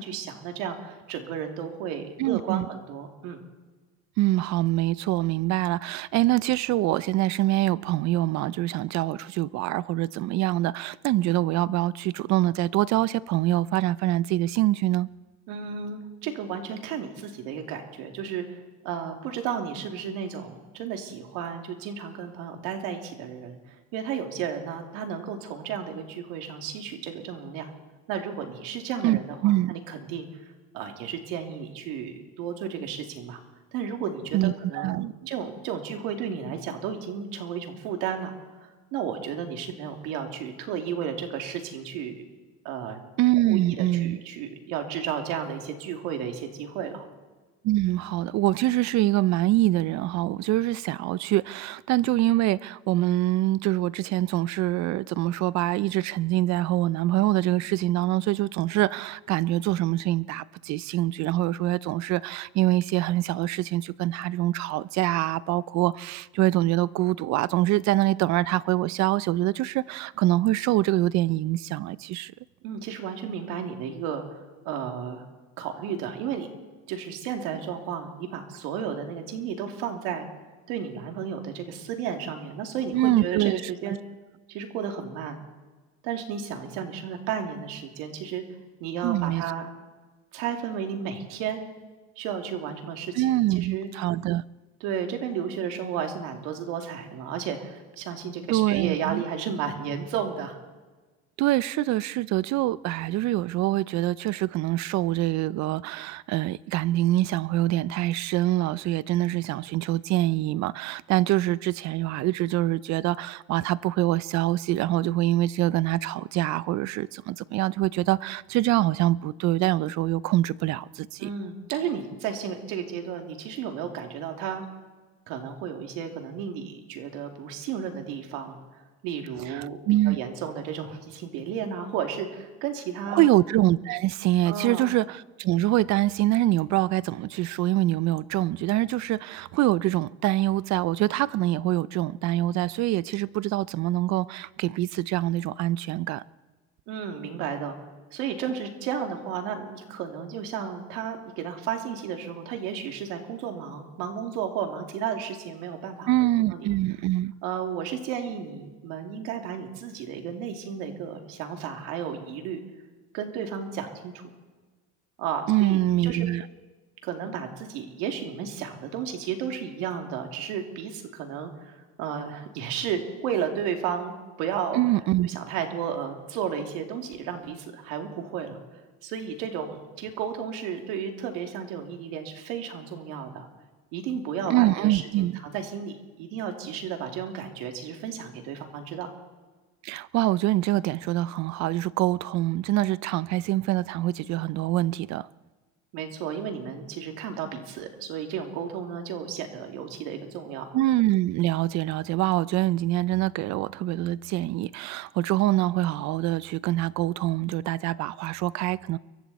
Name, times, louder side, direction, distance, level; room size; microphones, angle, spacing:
voice 1, 0.0-3.4 15.5-18.6 18.8-27.7 28.1-33.4 33.7-38.3 38.6-42.2 42.6-43.0 43.4-47.1 72.6-75.2 75.6-76.5 76.9-80.3 80.7-84.0 84.5-85.4 86.0-88.4 88.8-89.7 90.3-91.6 92.2-93.9 94.8-100.6 121.2-124.6 125.3-128.6 129.0-129.8 130.0-133.3 134.5-134.8 146.9-147.8 148.1-156.1 156.5-156.7 157.4-162.6 163.1-164.2 165.2-166.3 167.0-174.1 174.4-174.8 175.2-178.6 179.0-183.5 183.9-189.1 195.9-200.7, right 8 dB, 90° right, 2.8 m, -33 dB
voice 2, 2.2-2.7 4.2-15.1 29.0-29.7 34.3-35.1 43.2-44.2 47.6-72.3 82.9-83.6 89.0-89.4 93.1-94.4 98.5-99.2 101.4-121.3 129.5-130.2 133.1-146.2 156.1-157.3 165.5-166.4 174.7-175.3 184.5-185.4 189.8-195.3 200.7-209.0, right 16 dB, 60° right, 0.6 m, -25 dB
29.5 x 23.0 x 4.2 m
cardioid pair, 125°, 32 cm